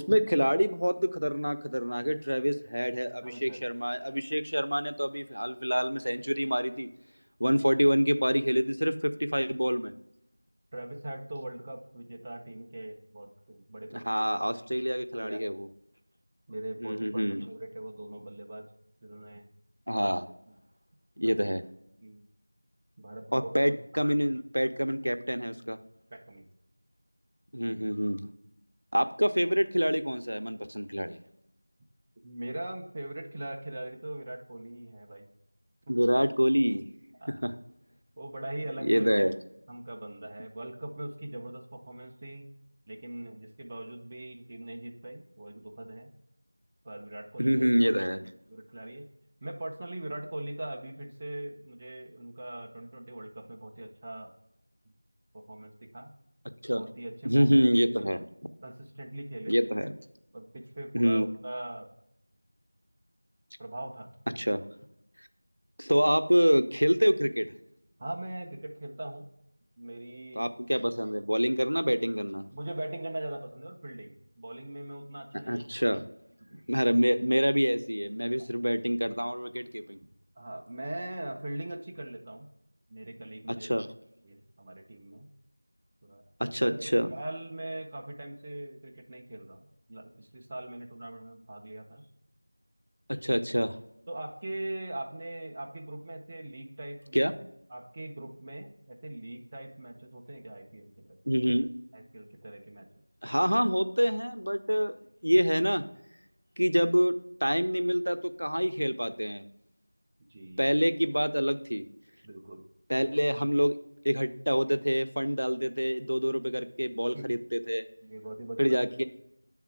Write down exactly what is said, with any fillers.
उसमें खिलाड़ी बहुत खतरनाक खतरनाक है, ट्रेविस हेड है, सही अभिषेक सर। शर्मा है। अभिषेक शर्मा ने तो अभी हाल फिलहाल में सेंचुरी मारी थी, वन फोर्टी वन की पारी खेली थी सिर्फ फिफ्टी फाइव बॉल में। ट्रेविस हेड तो वर्ल्ड कप विजेता टीम के बहुत बड़े हाँ, कंट्रीब्यूटर ऑस्ट्रेलिया के ऑस्ट्रेलिया खिलाड़ी है वो। मेरे हम्म बहुत ही हम्म पर्सनल हम्म, फेवरेट है वो दोनों बल्लेबाज, जिन्होंने हाँ ये तो तब है। की भारत को और बहुत खुश। PAT Cummins PAT Cummins captain है उसका। पैट कमिंस, हम्म ये भी। हम्म हम्म। आपका फेवरेट खिलाड़ी कौन सा है, मनपसंद खिलाड़ी? मेरा फेवरेट खिला खिलाड़ी तो विराट कोहली ही है भाई। विराट कोहली। आ, वो बड़ा ही अलग ये तो है। हम का बंदा है। वर्ल्ड कप में उसकी जबरदस्त परफॉर्मेंस थी, लेकिन जिसके बावजूद भी टीम नहीं जीत पाई, वो एक दुखद है। पर विराट कोहली मेरे हम्म ये तो बहुत है। फेवरेट खिलाड़ी है। मैं पर्सनली विराट कोहली का अभी फिर से, मुझे उनका ट्वेंटी ट्वेंटी वर्ल्ड कप में बहुत ही अच्छा परफॉर्मेंस दिखा। अच्छा। बहुत ही अच्छे हम्म हम्म, ये तो परफॉर्मेंस, है। कंसिस्टेंटली खेले ये तो है। और पिच पे पूरा हम्म। उनका प्रभाव था। अच्छा, तो आप खेलते हो क्रिकेट? हाँ, मैं क्रिकेट खेलता हूँ। मेरी तो आपको क्या पसंद है, बॉलिंग करना बैटिंग करना? मुझे बैटिंग करना ज़्यादा पसंद है, और फील्डिंग। बॉलिंग में मैं उतना अच्छा नहीं हूँ अच्छा। जी। मेरा मे, मेरा भी ऐसी है, मैं भी सिर्फ बैटिंग करता हूँ और विकेट कीपिंग। हाँ, मैं फील्डिंग अच्छी कर लेता हूँ। मेरे कलीग मुझे, अच्छा ये हमारे टीम में थोड़ा। अच्छा पर अच्छा। फिलहाल मैं काफ़ी टाइम से क्रिकेट नहीं खेल रहा हूँ। ल- पिछले साल मैंने टूर्नामेंट में भाग लिया था। अच्छा अच्छा। तो आपके आपने आपके ग्रुप में ऐसे लीग टाइप क्या? मैच, आपके ग्रुप में ऐसे लीग टाइप मैचेस होते हैं क्या, आईपीएल के टाइप, हम्म। आईपीएल के तरह के मैचेस? हाँ हाँ होते हैं, बट ये है ना कि जब टाइम नहीं मिलता तो कहाँ ही खेल पाते हैं। जी, पहले की बात अलग थी। बिल्कुल। पहले हम लोग इकट्ठा होते थे, फंड डालते थे, दो दो रुपए करके बॉल खरीदते थे, ये बहुत ही फिर बचपन। जाके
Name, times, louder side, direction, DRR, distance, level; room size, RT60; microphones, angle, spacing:
voice 1, 0.0-6.9 7.4-9.9 13.9-15.7 16.8-17.4 19.9-20.3 21.2-21.6 23.3-25.8 27.5-28.2 28.9-31.2 35.9-36.8 37.3-37.5 38.8-39.3 47.4-48.2 56.6-56.8 57.2-58.2 59.5-59.9 60.9-61.3 64.4-64.6 65.8-67.5 70.4-72.4 75.5-76.0 76.7-80.0 83.6-83.9 86.4-87.1 93.1-93.8 97.1-97.3 101.3-101.7 103.2-105.0 105.2-105.8 106.6-107.1 107.4-109.4 110.6-111.9 112.9-113.8 114.0-117.9 118.6-119.0, equal, 90° right, 9 dB, 0.5 m, -26 dB
voice 2, 3.2-3.6 10.7-14.2 15.1-15.4 16.5-18.7 19.0-19.4 21.2-21.4 22.0-22.2 23.0-23.7 26.1-26.5 27.7-27.9 32.2-35.3 35.9-36.0 37.2-37.3 38.2-39.1 39.7-42.5 42.9-46.1 46.8-47.7 48.5-49.0 49.4-54.3 55.3-56.1 56.8-57.7 58.0-58.1 58.6-59.6 60.3-61.9 63.6-64.1 68.0-69.3 69.8-70.5 71.3-71.6 72.5-75.6 76.5-76.7 78.4-78.5 80.4-82.5 82.9-83.7 84.2-85.3 86.0-86.2 86.6-92.0 94.1-97.3 97.7-101.2 101.9-103.0 110.3-110.7 112.2-112.7 117.1-117.3 118.0-118.8, right 1 dB, 15° right, 0 dB, 0.3 m, -41 dB
7.3 x 3.6 x 4.6 m, 0.80 s
figure-of-eight pair, 175°, 0 cm